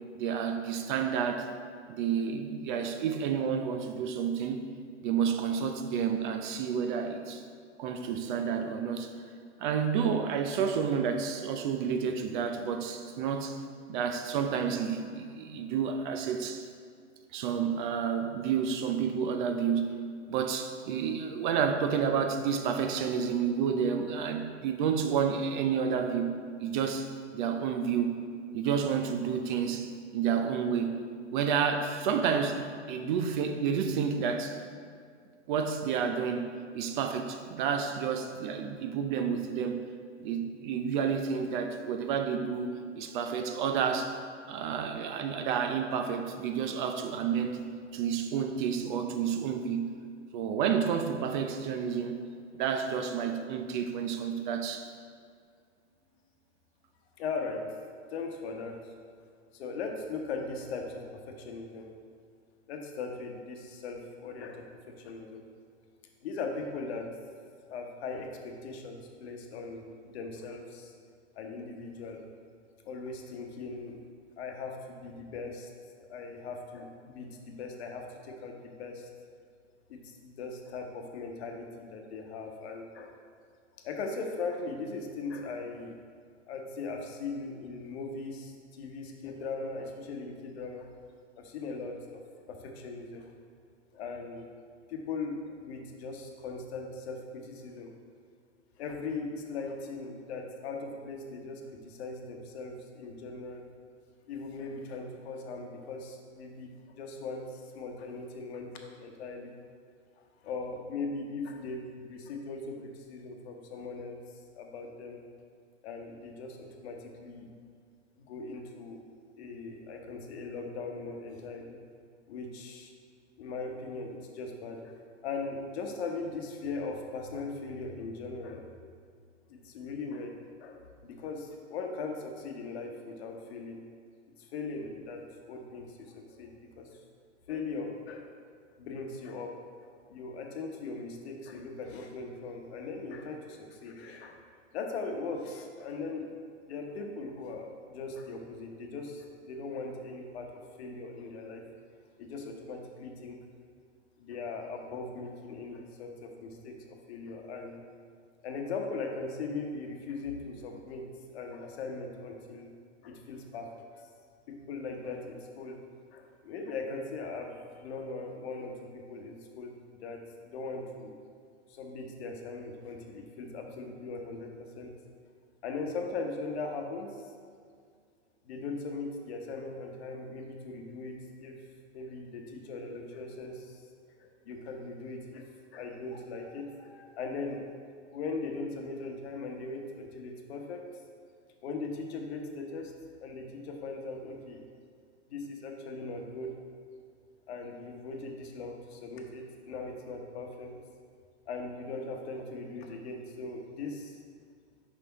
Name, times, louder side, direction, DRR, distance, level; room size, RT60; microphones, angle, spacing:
voice 1, 0.1-1.5 1.9-4.6 5.0-7.4 7.8-9.1 9.6-13.6 13.9-16.7 17.3-20.0 20.3-28.1 28.5-31.0 31.3-34.6 35.5-36.5 36.7-39.9 40.2-44.2 44.5-47.6 47.9-49.9 50.3-52.2 52.5-54.9, right 7 dB, 40° right, 6 dB, 0.6 m, -30 dB
voice 2, 57.2-57.6 58.1-58.9 59.5-61.9 62.7-65.4 66.2-67.1 67.7-70.9 71.3-72.2 72.8-74.0 74.4-75.7 76.0-79.1 79.9-83.1 83.8-85.9 86.5-90.9 91.4-92.2 92.5-93.3 93.9-94.4 94.9-97.9 98.8-103.6 104.3-109.5 110.2-114.2 114.5-115.2 115.8-117.5 118.2-119.0 119.4-121.8 122.3-122.9 123.4-124.9 125.2-128.7 129.5-130.4 130.6-133.8 134.4-136.5 136.8-137.0 137.5-138.3 138.8-139.5 139.8-144.4 144.7-146.3 146.7-151.6 152.2-153.4 154.2-157.8 158.4-161.1 161.3-162.7 163.0-163.7 164.0-164.1 164.5-165.8 166.1-169.7 170.0-171.2 171.7-174.9 175.6-177.2 178.5-181.6 181.9-183.8 184.2-187.6 188.1-190.9 191.6-192.9 193.2-194.6 195.3-196.6 197.5-200.7 201.5-204.2, left 3 dB, 55° left, 3 dB, 1.1 m, -39 dB
5.8 x 5.1 x 4.1 m, 2.2 s
hypercardioid pair, 135°, 37 cm